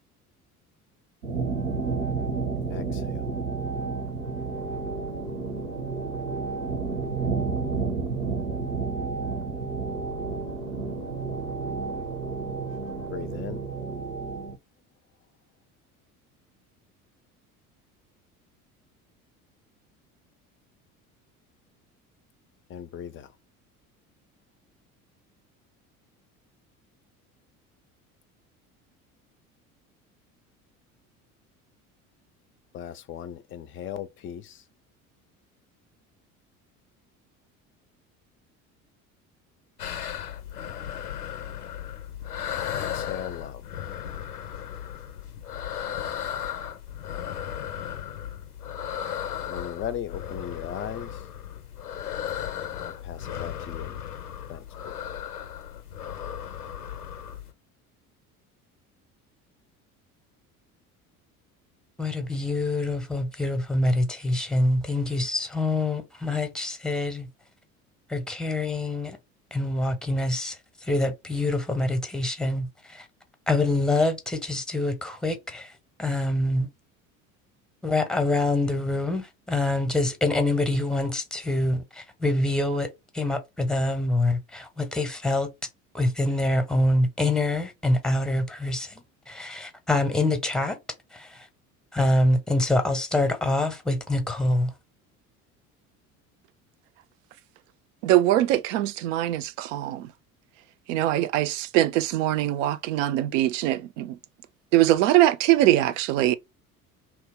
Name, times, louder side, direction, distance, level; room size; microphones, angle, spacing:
sound 1, 1.2-14.6, right 4 dB, 80° right, 0.8 m, -31 dB
voice 1, 2.7-3.2 13.1-13.6 22.7-23.3 32.7-34.6 42.8-43.6 49.5-51.2 52.6-54.1 54.5-54.6, left 9 dB, 30° left, 0.5 m, -37 dB
sound 2, 39.8-57.5, left 9 dB, 90° left, 0.6 m, -35 dB
voice 2, 62.0-67.3 68.1-69.2 69.5-70.6 70.8-73.1 73.5-75.7 76.0-76.7 77.8-82.9 83.1-85.5 85.9-90.8 91.1-91.5 91.9-94.7, left 2 dB, ahead, 0.8 m, -25 dB
voice 3, 98.0-100.1 100.9-104.2 104.7-106.3, right 14 dB, 60° right, 0.5 m, -22 dB
3.0 x 2.1 x 3.4 m
figure-of-eight pair, 65°, 44 cm